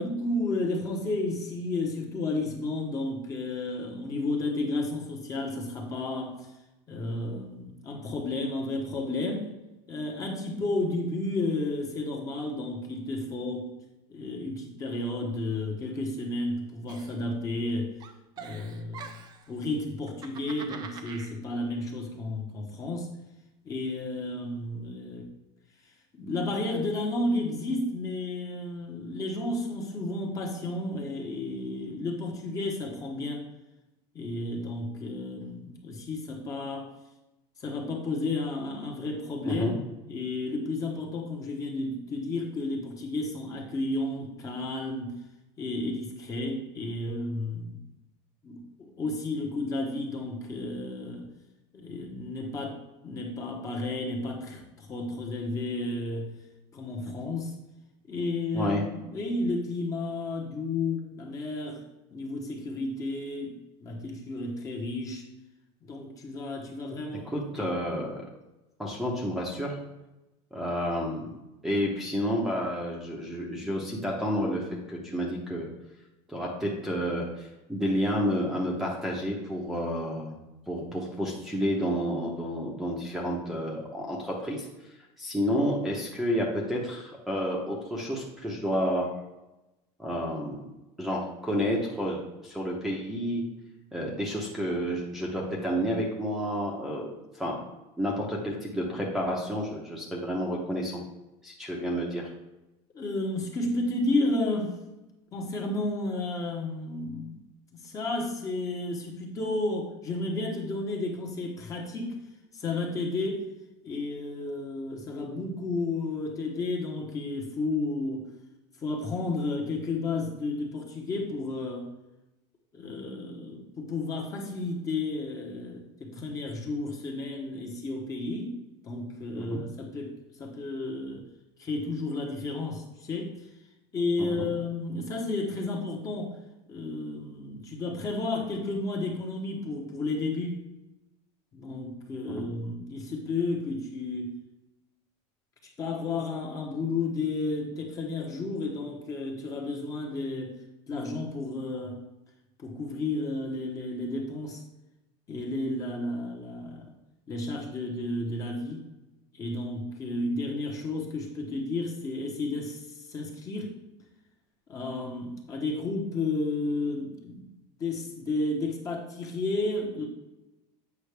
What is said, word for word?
Beaucoup euh, de Français ici, euh, surtout à Lisbonne, donc euh, au niveau d'intégration sociale, ça ne sera pas euh, un problème, un vrai problème. Euh, un petit peu au début, euh, c'est normal, donc il te faut euh, une petite période, euh, quelques semaines pour pouvoir s'adapter euh, au rythme portugais, donc c'est c'est pas la même chose qu'en qu'en France. Et euh, euh, la barrière de la langue existe, mais euh, les gens sont souvent patients et, et le portugais s'apprend bien. Et donc euh, aussi, ça pas, ça va pas poser un, un- un vrai problème. Mhm. Et le plus important, comme je viens de te dire, que les Portugais sont accueillants, calmes et, et discrets. Et euh, aussi le coût de la vie, donc euh, n'est pas n'est pas pareil, n'est pas tr- trop trop élevé euh, comme en France. Et euh, Ouais. oui, le climat doux, la mer, au niveau de sécurité, la culture est très riche. Donc tu vas tu vas vraiment. Écoute, euh, franchement, tu me rassures. Euh, et puis sinon, bah, je, je, je vais aussi t'attendre le fait que tu m'as dit que tu auras peut-être euh, des liens à me, à me partager pour, euh, pour, pour postuler dans, dans, dans différentes euh, entreprises. Sinon, est-ce qu'il y a peut-être euh, autre chose que je dois euh, genre connaître euh, sur le pays, euh, des choses que je je dois peut-être amener avec moi, euh, enfin, n'importe quel type de préparation, je, je serais vraiment reconnaissant si tu veux bien me dire. Euh, ce que je peux te dire euh, concernant euh, ça, c'est c'est plutôt, j'aimerais bien te donner des conseils pratiques, ça va t'aider et euh, ça va beaucoup euh, t'aider. Donc il faut, faut apprendre quelques bases de, de portugais pour, euh, euh, pour pouvoir faciliter euh, tes premiers jours, semaines ici au pays. Donc, Mhm, euh, ça peut, ça peut créer toujours la différence, tu sais. Et mhm, euh, ça, c'est très important. Euh, tu dois prévoir quelques mois d'économie pour, pour les débuts. Donc, mhm, euh, il se peut que tu, que tu peux avoir un, un boulot dès tes premiers jours et donc euh, tu auras besoin de, de l'argent pour, euh, pour couvrir euh, les, les- les dépenses et les, la- la- la- les charges de, de- de la vie. Et donc, euh, une dernière chose que je peux te dire, c'est essayer de s'inscrire à, à des groupes euh, d'ex- des- d'expatriés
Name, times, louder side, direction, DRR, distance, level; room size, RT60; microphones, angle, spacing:
voice 1, 0.0-6.5 6.9-9.5 9.9-13.8 14.1-17.9 18.4-19.1 19.5-23.1 23.6-25.3 26.1-33.4 34.1-36.9 37.6-39.7 40.1-45.2 45.6-47.8 48.4-51.3 51.7-52.8 53.0-56.3 56.7-57.5 58.1-61.8 62.1-65.2 65.8-67.3 102.9-104.8 105.3-107.4 107.8-112.1 112.5-113.4 113.8-118.3 118.8-121.9 122.7-130.1 130.4-131.3 131.6-133.4 133.9-136.4 136.7-140.7 141.5-144.4 145.8-150.5 150.9-152.0 152.6-154.6 155.3-156.9 157.3-158.8 159.3-163.8 164.7-167.5 167.8-170.1, left 2 dB, 25° left, 0 dB, 1.1 m, -32 dB
Giggle, 16.9-17.7 18.0-19.5 20.0-21.3, right 6 dB, 30° right, 0.6 m, -44 dB
voice 2, 67.3-68.2 68.8-69.8 70.5-71.2 71.6-75.7 76.3-80.4 80.7-84.7 85.2-89.1 90.0-90.6 91.0-93.4 93.9-97.6 98.0-101.0 101.4-102.3 129.4-129.6 134.2-134.5 142.3-142.5, equal, ahead, -5 dB, 0.9 m, -30 dB
8.3 x 5.4 x 3.4 m, 0.99 s
cardioid pair, 165°, 14 cm